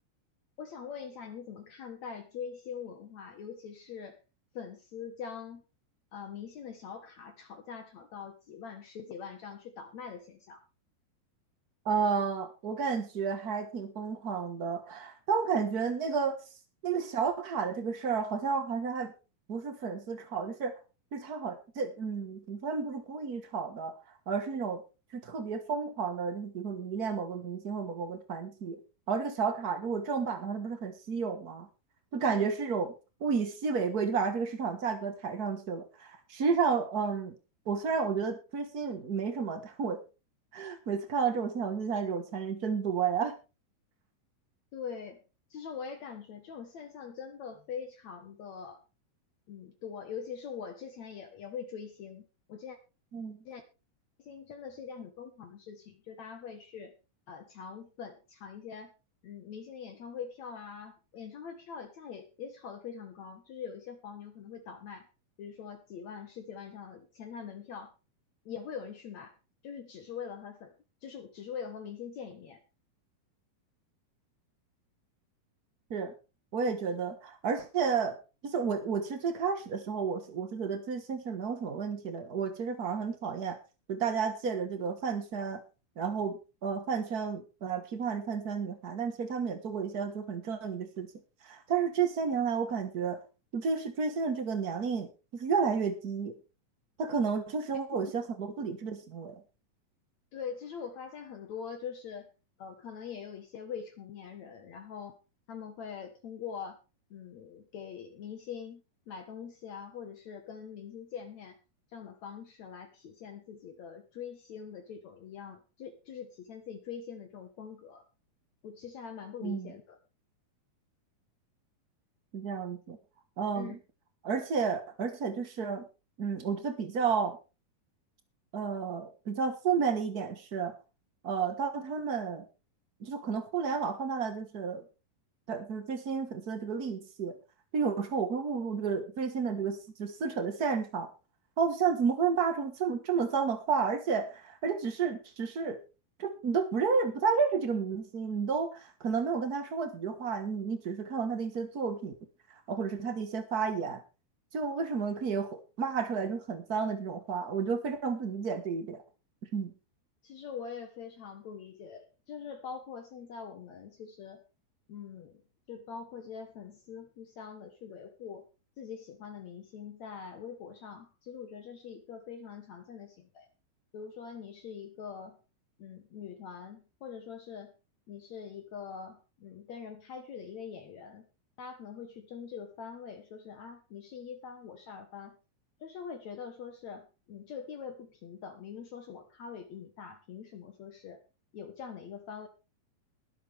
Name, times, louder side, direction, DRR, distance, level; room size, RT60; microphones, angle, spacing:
voice 1, 0.6-4.2 4.5-5.6 6.1-10.6 32.2-32.5 44.7-45.2 45.5-48.8 49.5-52.8 53.5-53.6 54.2-56.9 57.3-58.9 59.2-65.1 65.4-67.9 68.5-69.3 69.6-70.7 71.0-72.6 100.3-102.3 102.6-105.2 105.5-106.8 107.1-111.6 111.9-118.0 118.6-120.0 123.5-123.8 160.2-164.4 164.9-165.4 165.7-168.5 168.8-173.5 173.9-175.4 175.8-177.7 178.1-181.3 181.6-185.4 185.8-191.2 191.5-192.5, left 7 dB, 60° left, 6 dB, 2.3 m, -43 dB
voice 2, 11.8-16.4 16.8-19.1 19.5-20.8 21.1-24.0 24.3-24.8 25.1-28.8 29.1-31.7 32.1-32.9 33.2-37.3 37.7-40.0 40.5-43.4 53.1-53.4 75.9-76.1 76.5-78.2 78.4-83.6 83.9-85.6 86.0-91.1 91.4-93.2 93.5-96.3 97.0-99.4 119.4-119.7 122.3-123.0 123.4-123.8 124.2-125.9 126.2-127.4 128.5-130.7 131.2-132.4 133.0-134.8 135.5-137.4 137.7-141.1 141.6-145.8 146.2-152.1 152.5-154.0 154.5-159.0 159.5-159.7, right 5 dB, 85° right, 7 dB, 0.8 m, -31 dB
21.5 x 7.7 x 3.5 m, 0.31 s
omnidirectional pair, 4.1 m